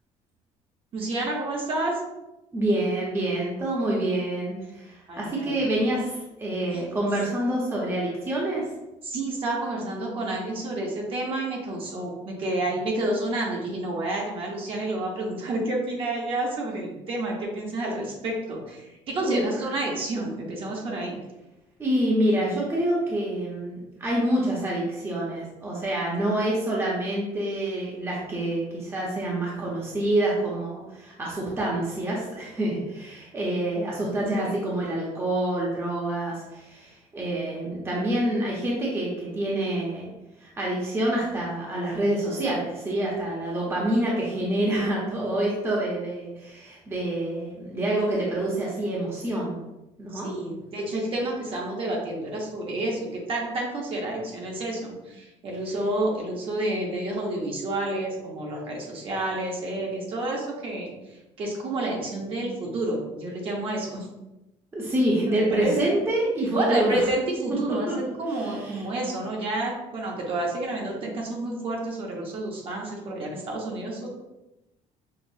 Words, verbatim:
Luciana, ¿cómo estás? Bien, bien, todo muy bien. Ay, me Así que alegro. venías eh, conversando sobre adicciones. Sí, estaba conversando con alguien sobre ese tema y me causó, me quedé ahí, me quedó sonando. Yo dije, no voy a llamar a Luciana y le voy a preguntar qué opina ella sobre el tema, qué piensas al respecto. ¿Qué consideras tú Uf. una adicción? Empecemos por ahí. Y mira, yo creo que mm, hay muchas adicciones, o sea, no es solamente las que quizás sean más conocidas como a sustancias, eh, a sustancias así como el alcohol, drogas. Eh, también hay gente que, que tiene adicción hasta a las redes sociales, ¿sí? Hasta la dopamina que genera todo esto de, de, de- de algo que te produce así emoción, ¿no? Sí, de hecho el tema que estábamos debatiendo era sobre eso. ¿Qué tan, tan considera adicción es eso? El uso, el uso de medios audiovisuales como las redes sociales, series, todo esto que, que es como la adicción del futuro. Yo le llamo a eso. Sí, ¿No te del parece? presente y Bueno, el futuro. presente y futuro va a ser como, como eso, ¿no? Ya, bueno, aunque todavía siguen habiendo te- casos muy fuertes sobre el uso de sustancias, porque ya en Estados Unidos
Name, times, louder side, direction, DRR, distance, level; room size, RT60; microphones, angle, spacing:
voice 1, 0.9-2.0 5.1-5.6 6.7-6.8 9.0-21.2 50.1-64.1 65.6-65.9 66.5-74.1, right 2 dB, 45° right, -2 dB, 0.9 m, -29 dB
voice 2, 2.5-8.6 19.2-19.5 21.8-40.1 40.4-49.6 50.0-50.3 64.7-67.0 67.8-68.8, right 1 dB, 20° right, -4 dB, 0.8 m, -27 dB
5.8 x 2.0 x 2.6 m, 0.97 s
cardioid pair, 145°, 13 cm